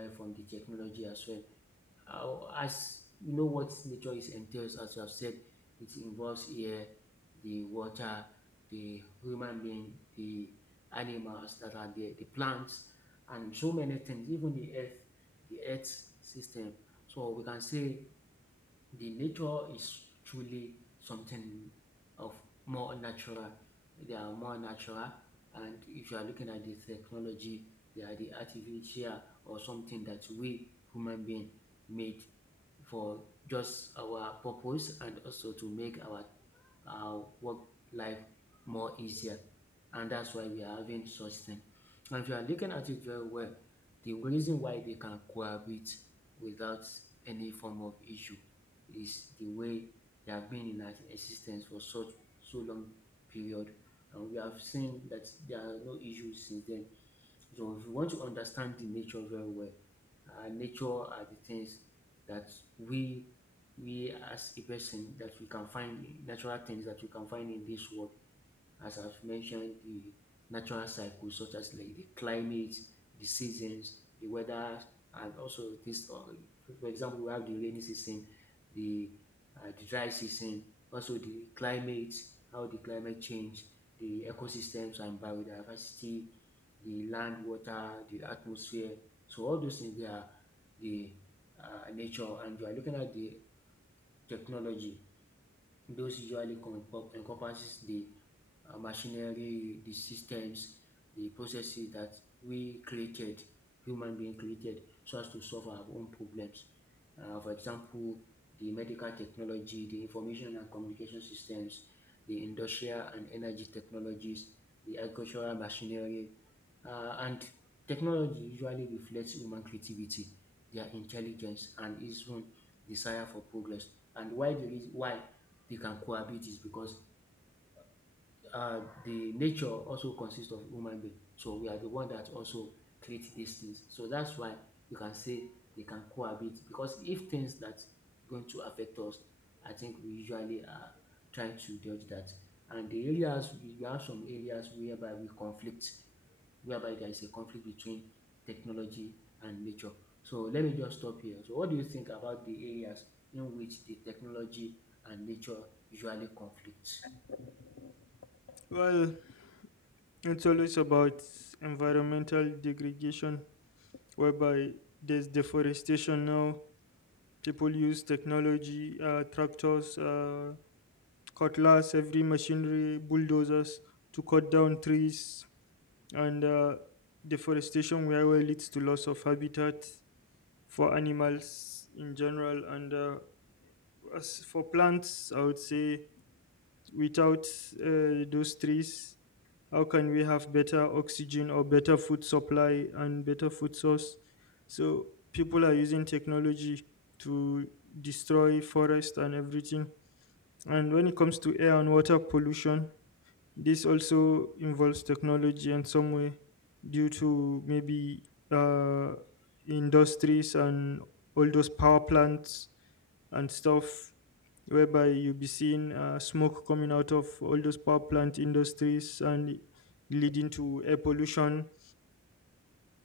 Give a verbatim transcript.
from the technology as well. Uh, as you know what nature is entails, as you have said, it involves air, the water, the human being, the animals that are there, the plants, and so many things, even the earth, the earth system. So we can say the nature is truly something of more natural. They are more natural, and if you are looking at the technology, they are the artificial or something that we human being made for just our purpose and also to make our uh, work life more easier, and that's why we are having such thing. And if you are looking at it very well, the reason why they can cohabit without any form of issue is the way they have been in existence for such so long period, and we have seen that there are no issues since then. So if you want to understand the nature very well, uh, nature are the things that we we as a person that we can find, natural things that we can find in this world. As I've mentioned, the natural cycles such as like the climate, the seasons, the weather, and also this. Uh, for example, we have the rainy season, the uh, the dry season, also the climate, how the climate change, the ecosystems and biodiversity, the land, water, the atmosphere. So all those things they are the uh, nature, and you are looking at the technology. Those usually com- encompasses the uh, machinery, the systems, the processes that we created, human being created, so as to solve our own problems. Uh, for example, the medical technology, the information and communication systems, the industrial and energy technologies, the agricultural machinery, uh, and technology usually reflects human creativity, their intelligence, and even desire for progress. And why the reason why they can cohabit is because uh, the nature also consists of human being. So we are the one that also create these things. So that's why you can say they can cohabit. Because if things that going to affect us, I think we usually are trying to dodge that. And the areas we we have some areas whereby we conflict, whereby there is a conflict between technology and nature. So let me just stop here. So what do you think about the areas in which the technology and nature usually conflict? Well, it's always about environmental degradation, whereby there's deforestation now. People use technology, uh, tractors, uh, cutlass, every machinery, bulldozers to cut down trees, and uh, deforestation where well leads to loss of habitat for animals in general, and uh, as for plants, I would say without uh, those trees, how can we have better oxygen or better food supply and better food source? So people are using technology to destroy forest and everything. And when it comes to air and water pollution, this also involves technology in some way, due to maybe uh, industries and all those power plants and stuff, whereby you'll be seeing uh, smoke coming out of all those power plant industries and leading to air pollution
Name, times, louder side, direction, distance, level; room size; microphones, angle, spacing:
voice 1, 0.0-1.5 2.1-5.4 5.8-7.0 7.3-8.4 8.7-10.6 10.9-13.0 13.3-15.0 15.5-16.8 17.1-18.1 18.9-21.7 22.2-23.7 24.0-25.3 25.5-31.6 31.9-32.3 32.8-36.3 36.8-38.4 38.7-39.5 39.9-43.6 44.0-46.1 46.4-48.4 48.9-49.9 50.3-52.2 52.4-53.0 53.3-53.8 54.1-56.9 57.5-59.8 60.3-61.8 62.3-63.4 63.8-68.1 68.8-70.1 70.5-79.2 79.5-83.7 84.0-86.4 86.8-90.4 90.8-91.2 91.6-93.4 94.3-95.1 95.9-98.2 98.6-100.8 101.1-103.5 103.9-106.7 107.2-108.3 108.6-111.9 112.3-114.6 114.8-116.4 116.8-117.6 117.9-120.4 120.7-122.5 122.8-125.4 125.7-127.1 127.8-127.9 128.4-137.9 138.2-139.2 139.6-141.0 141.3-146.0 146.6-148.2 148.5-150.0 150.2-154.8 155.0-157.1, left 1 dB, 10° left, 0.9 m, -42 dB
voice 2, 157.0-157.5 157.8-157.9 158.7-159.1 160.2-161.2 161.6-163.4 164.2-164.7 165.0-166.6 167.4-170.6 171.4-173.8 174.3-175.4 176.1-176.8 177.2-179.7 180.7-183.2 184.0-186.0 186.9-189.1 189.7-194.1 194.7-195.0 195.3-196.8 197.2-199.9 200.7-202.9 203.6-206.3 206.8-208.2 208.5-209.2 209.7-211.0 211.4-212.7 213.3-214.0 214.7-219.6 220.1-221.6, left 4 dB, 85° left, 0.7 m, -29 dB
20.0 x 15.5 x 4.3 m
head